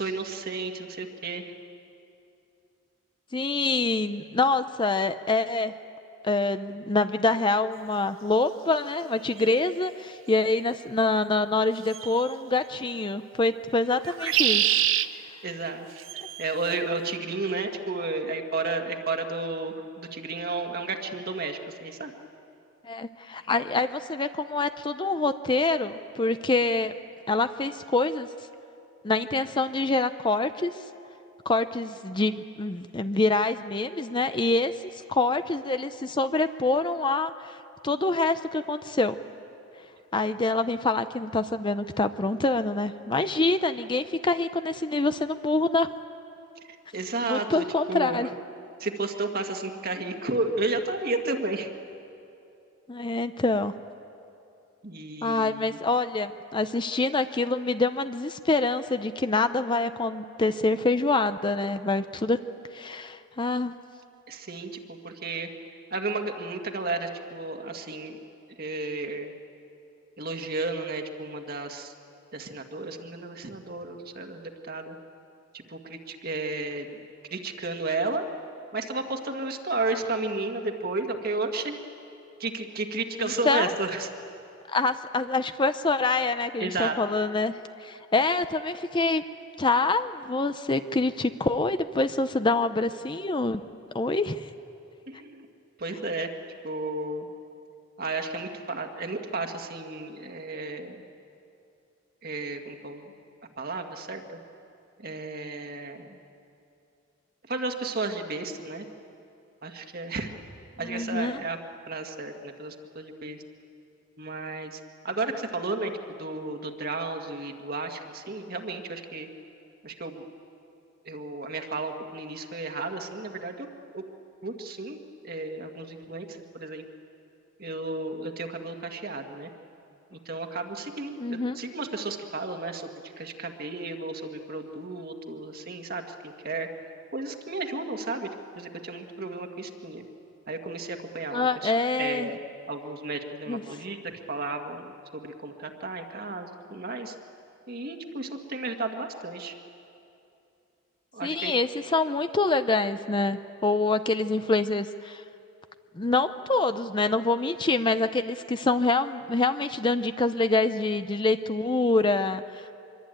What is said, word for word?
sou inocente, não sei o quê. Sim, nossa, é, é na vida real uma loba, né? Uma tigresa, e aí na, na, na hora de depor um gatinho. Foi, foi exatamente isso. Exato. É o, é o tigrinho, né? Tipo, aí fora, é fora do, do tigrinho é um, é um gatinho doméstico, assim, sabe? É. Aí, aí você vê como é tudo um roteiro, porque ela fez coisas na intenção de gerar cortes, cortes de virais memes, né? E esses cortes, eles se sobreporam a todo o resto que aconteceu. Aí ela vem falar que não tá sabendo o que tá aprontando, né? Imagina, ninguém fica rico nesse nível sendo burro, não. Exato. Muito pelo tipo, contrário. Se fosse tão fácil assim ficar rico, eu já estaria também. É, então. E... Ai, mas olha, assistindo aquilo me deu uma desesperança de que nada vai acontecer feijoada, né? Vai tudo... Ah. Sim, tipo, porque havia uma, muita galera, tipo, assim, é, elogiando, né, tipo, uma das, das senadoras, não era senadora, não era deputada, tipo, critic, é, criticando ela, mas estava postando stories com a menina depois, porque eu achei que, que, que críticas são então, essas? A, a, acho que foi a Soraya, né, que a gente tá falando, né? É, eu também fiquei, tá, você criticou e depois você dá um abracinho, oi? Pois é, tipo, ah, acho que é muito, é muito fácil, assim, é, é, como a palavra certa? É, fazer as pessoas de besta, né? Acho que, é, acho que essa é a frase certa, né? Fazer as pessoas de besta. Mas, agora que você falou, né, tipo, do, do Drauzio e do Átila, assim, realmente, eu acho que, acho que eu, eu, a minha fala no início foi errada, assim, na verdade, eu, eu curto, sim, é, alguns influencers, por exemplo, eu, eu tenho o cabelo cacheado, né? Então eu acabo seguindo, uhum. eu sigo umas pessoas que falam, né, sobre dicas de cabelo, sobre produtos, assim, sabe, skincare, coisas que me ajudam, sabe? Tipo, por exemplo, eu tinha muito problema com espinha. Aí eu comecei a acompanhar ah, outros, é... É, alguns médicos dermatologistas que falavam sobre como tratar em casa e tudo mais. E, tipo, isso tem me ajudado bastante. Sim, que... esses são muito legais, né? Ou aqueles influencers... Não todos, né? Não vou mentir, mas aqueles que são real, realmente dão dicas legais de, de leitura,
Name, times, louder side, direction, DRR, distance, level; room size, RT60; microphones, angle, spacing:
voice 1, 0.0-1.5 15.1-15.9 16.1-22.1 46.7-48.3 48.8-51.7 54.8-55.8 64.3-65.5 65.9-68.2 68.6-69.3 70.2-71.9 72.3-75.0 75.5-77.0 77.3-78.2 78.7-81.8 82.4-84.1 86.6-87.0 95.1-95.5 95.8-96.4 96.6-97.3 98.0-101.1 102.2-103.1 103.6-104.2 105.0-106.2 107.5-108.8 109.6-110.3 110.8-111.6 111.9-113.4 114.2-119.3 119.8-120.2 121.0-123.7 123.9-124.0 124.4-125.0 125.2-126.8 127.6-129.5 130.1-136.7 137.1-138.3 138.5-140.0 140.5-142.4 142.7-147.1 147.7-149.6 151.1-151.5, right 3 dB, 45° right, 4 dB, 1.8 m, -33 dB
voice 2, 3.3-5.7 6.2-14.8 22.8-26.9 27.3-28.3 29.0-30.7 31.5-34.7 35.1-37.6 37.8-39.1 40.1-45.9 47.2-48.3 52.9-53.7 55.2-62.4 62.7-63.7 83.2-83.7 84.7-87.5 87.8-89.2 89.6-93.6 93.9-94.5 110.9-111.4 131.2-131.6 141.3-142.3 143.5-143.6 151.2-155.2 155.9-162.7, left 3 dB, 25° left, 11 dB, 0.5 m, -26 dB
sound 1, 9.4-9.5 11.9-12.3 14.1-15.1 16.0-16.4, right 12 dB, 70° right, 0.7 m, -24 dB
25.0 x 23.0 x 9.1 m, 2.7 s
head